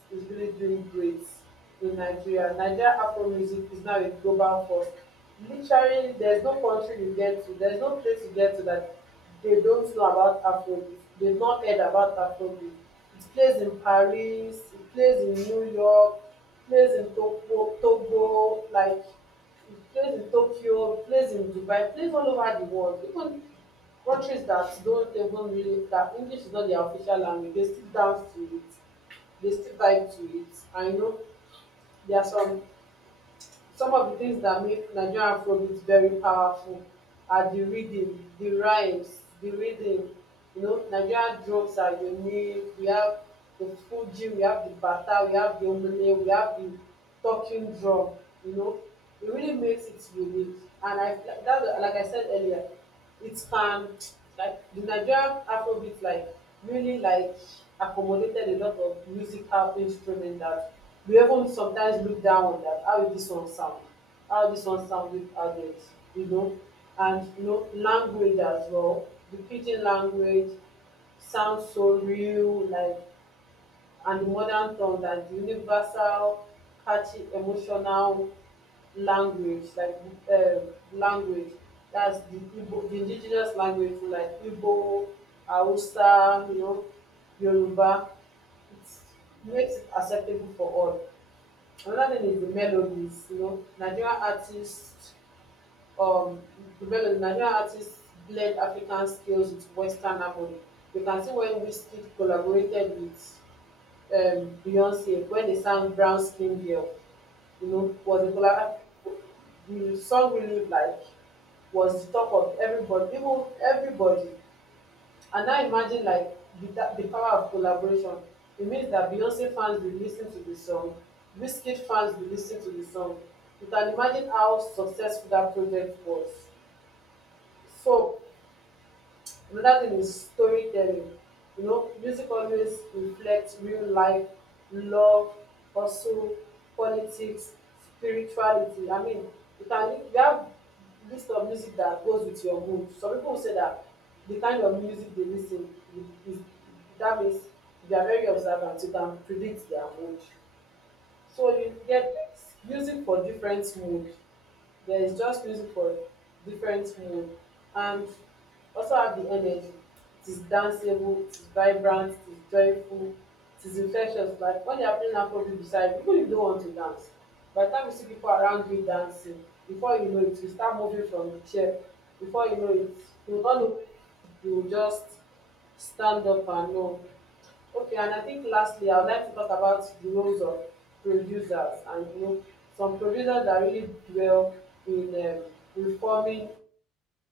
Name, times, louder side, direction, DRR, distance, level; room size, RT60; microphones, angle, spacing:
voice 1, 0.1-1.1 1.8-4.9 5.4-8.9 9.4-12.7 13.3-16.2 16.7-19.0 19.7-23.4 24.0-28.6 29.1-30.4 30.7-31.1 31.5-31.6 32.0-32.5 33.8-36.8 37.3-39.1 39.4-40.1 40.5-43.2 43.6-46.7 47.2-48.1 48.4-48.7 49.2-50.5 50.8-52.7 53.2-54.1 54.4-56.2 56.6-60.6 61.0-63.8 64.3-65.9 66.1-66.5 67.0-69.0 69.3-70.5 71.3-72.9 74.0-76.3 76.8-78.2 78.9-81.4 81.9-85.0 85.5-86.8 87.4-88.1 89.4-91.0 91.8-95.1 96.0-97.9 98.3-100.6 100.9-103.3 104.1-106.8 107.6-108.7 109.0-109.3 109.7-110.9 111.7-114.3 115.3-116.3 116.5-118.2 118.6-120.9 121.3-123.1 123.7-126.3 127.8-128.0 129.5-131.1 131.6-134.2 134.7-135.3 135.7-136.3 136.8-137.3 138.0-139.2 139.7-140.5 141.0-143.7 144.3-146.4 146.6-146.7 147.0-147.4 147.9-150.1 151.3-152.2 152.6-154.0 154.9-156.0 156.4-157.3 157.7-158.1 158.7-159.7 160.2-161.2 161.5-163.1 163.6-167.0 167.5-169.4 169.7-171.7 172.2-172.9 173.3-173.7 174.4-175.0 176.0-176.9 177.7-180.6 181.0-182.3 182.8-184.5 184.9-185.5 185.7-186.6, right 1 dB, 30° right, -6 dB, 1.6 m, -26 dB
4.0 x 2.5 x 3.1 m, 0.42 s
cardioid pair, 115°, 0 cm